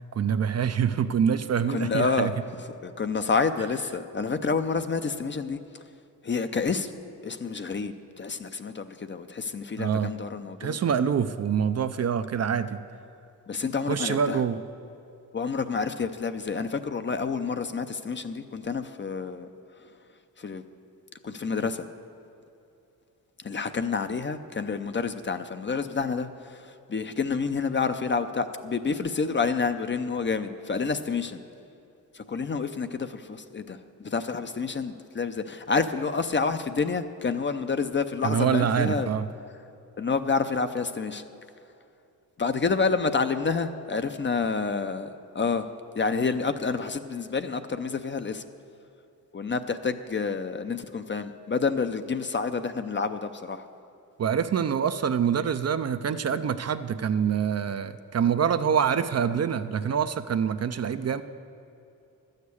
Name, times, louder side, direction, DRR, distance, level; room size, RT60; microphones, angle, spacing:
voice 1, 0.1-2.3 9.8-10.1 10.6-12.8 13.9-14.6 38.2-39.3 54.2-61.2, right 7 dB, 45° right, 11 dB, 0.5 m, -25 dB
voice 2, 1.7-2.3 2.8-5.6 6.2-6.9 7.2-10.8 13.5-14.4 15.3-19.5 20.4-20.6 21.2-21.8 23.4-31.4 32.1-39.1 40.0-41.2 42.4-48.4 49.3-53.7, left 4 dB, 30° left, 9 dB, 0.6 m, -28 dB
12.0 x 6.6 x 8.4 m, 2.6 s
cardioid pair, 90°, 37 cm